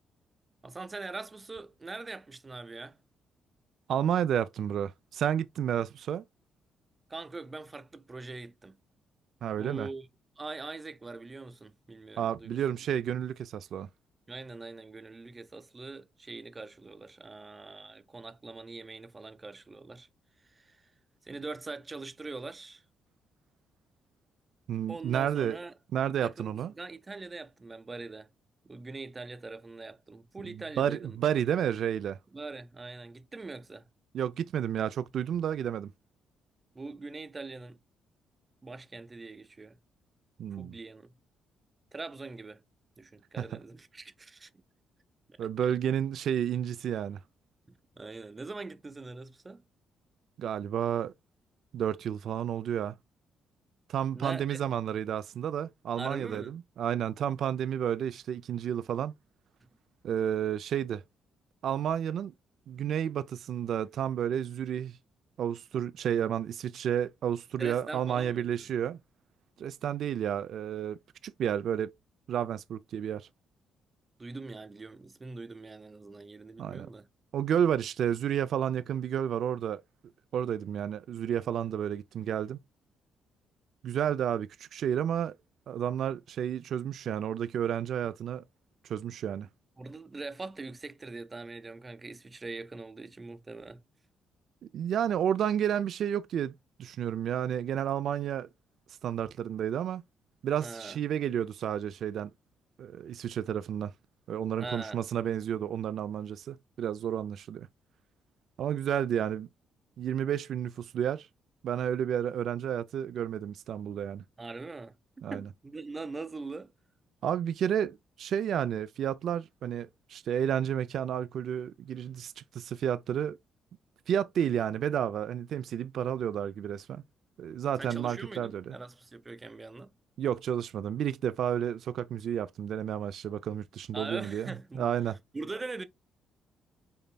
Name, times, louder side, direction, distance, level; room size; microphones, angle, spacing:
voice 1, 0.6-3.0 7.1-8.8 9.6-10.1 10.4-12.6 14.3-20.1 20.4-20.9 21.2-22.8 24.9-25.8 26.2-28.3 28.6-31.2 32.3-33.9 36.7-37.8 38.6-39.8 40.5-41.2 41.9-42.6 43.0-44.6 45.3-45.4 47.7-49.7 54.1-54.6 56.0-56.5 59.6-59.7 67.6-68.7 74.2-77.1 89.8-93.8 100.6-101.0 104.6-105.0 114.4-115.0 115.3-116.7 127.8-129.9 133.9-134.9 135.3-135.8, right 3 dB, 25° right, 0.6 m, -42 dB
voice 2, 3.9-6.2 9.4-9.9 12.2-13.9 24.7-25.6 25.9-26.7 30.8-32.2 34.1-35.9 40.4-40.7 43.4-43.5 45.4-47.2 50.4-51.1 51.7-53.0 53.9-59.1 60.0-61.0 61.6-62.3 62.7-65.0 65.4-69.0 69.6-71.0 71.2-71.9 72.3-73.3 76.6-76.9 77.3-79.8 80.3-82.6 83.8-85.3 85.7-88.4 88.9-89.5 94.7-96.5 96.8-98.5 99.0-100.0 100.4-102.3 102.8-103.9 104.3-107.7 108.6-109.5 110.0-111.3 111.6-114.2 115.2-115.4 117.2-123.4 124.1-127.0 127.4-128.8 130.2-135.2, right 9 dB, 65° right, 0.4 m, -31 dB
5.5 x 3.9 x 2.2 m
cardioid pair, 90°, 0 cm